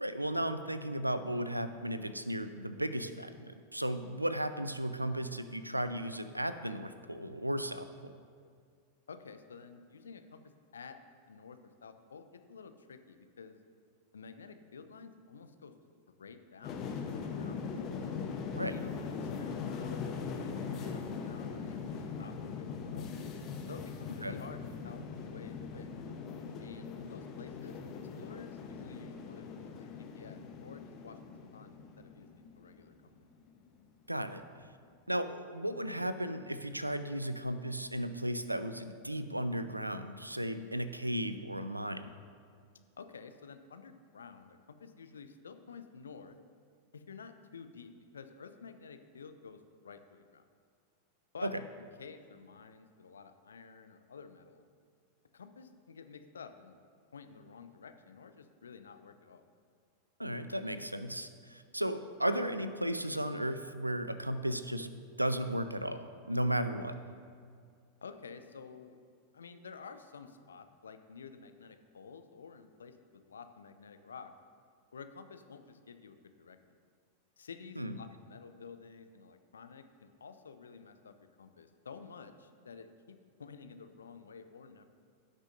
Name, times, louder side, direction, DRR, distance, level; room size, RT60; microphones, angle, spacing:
voice 1, 0.0-8.1 18.5-18.7 24.2-24.4 34.1-34.4 35.1-42.1 51.4-51.6 60.2-67.0 77.8-77.9, right 1 dB, 85° right, 11 dB, 0.4 m, -35 dB
voice 2, 9.1-11.0 11.3-13.6 14.1-15.7 16.2-16.8 17.2-17.8 18.6-23.1 23.7-25.9 26.6-27.8 28.2-31.2 31.5-33.1 43.0-46.4 46.9-50.4 51.3-51.5 52.0-54.6 55.3-56.8 57.1-59.4 68.0-69.0 69.3-74.3 74.9-76.6 77.4-84.9, left 5 dB, 70° left, 9 dB, 0.5 m, -51 dB
Diesel Locomotive Overpass, 16.6-33.1 33.4-33.8, left 5 dB, 35° left, 0.9 m, -41 dB
16.0 x 6.2 x 2.6 m, 2.2 s
figure-of-eight pair, 90°, 0 cm